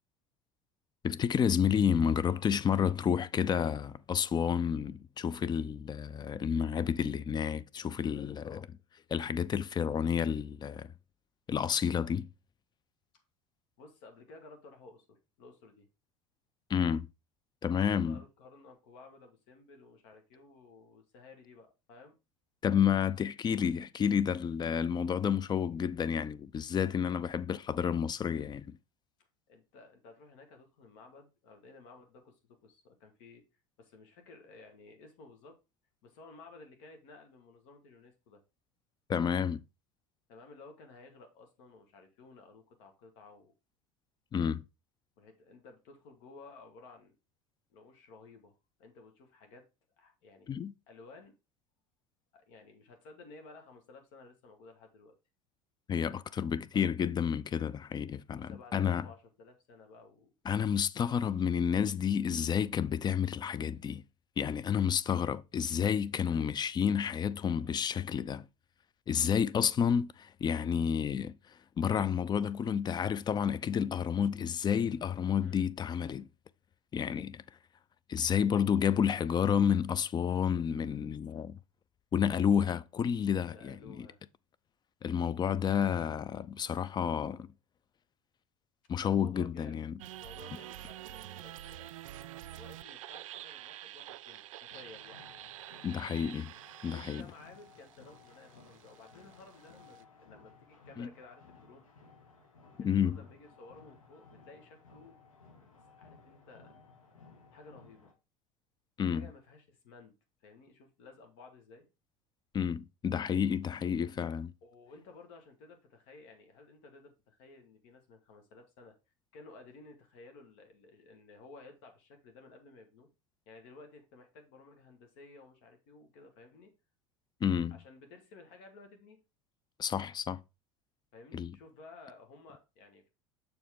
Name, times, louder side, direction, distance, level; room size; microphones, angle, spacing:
voice 1, 1.0-8.7 9.1-10.9 11.5-12.3 16.7-17.1 17.6-18.2 22.6-28.7 39.1-39.6 44.3-44.6 50.5-50.7 55.9-59.0 60.5-64.0 64.4-68.4 69.1-71.4 71.8-76.3 76.9-77.4 78.1-81.6 82.1-84.1 85.0-87.5 88.9-89.9 95.8-96.5 96.8-97.3 101.0-101.1 102.8-103.2 109.0-109.3 112.5-114.5 127.4-127.8 129.8-130.4 131.3-131.5, left 8 dB, 25° left, 0.4 m, -30 dB
voice 2, 13.8-15.9 17.6-22.1 29.5-33.4 33.8-35.6 36.0-38.4 40.3-43.5 45.2-47.2 47.7-49.7 50.0-50.6 50.9-51.4 52.3-55.1 58.3-60.3 75.4-75.6 83.5-84.2 89.0-89.9 90.2-91.9 92.3-95.2 96.9-101.9 102.8-105.2 106.0-106.7 107.5-108.1 109.1-110.1 110.4-111.9 114.6-118.9 119.3-123.1 123.5-126.7 127.7-129.2 131.1-133.1, left 3 dB, 65° left, 1.7 m, -55 dB
sound 1, 90.0-100.0, right 13 dB, 75° right, 0.4 m, -48 dB
sound 2, 94.7-108.1, left 4 dB, 85° left, 1.4 m, -58 dB
6.5 x 4.6 x 3.6 m
hypercardioid pair, 75°, 17 cm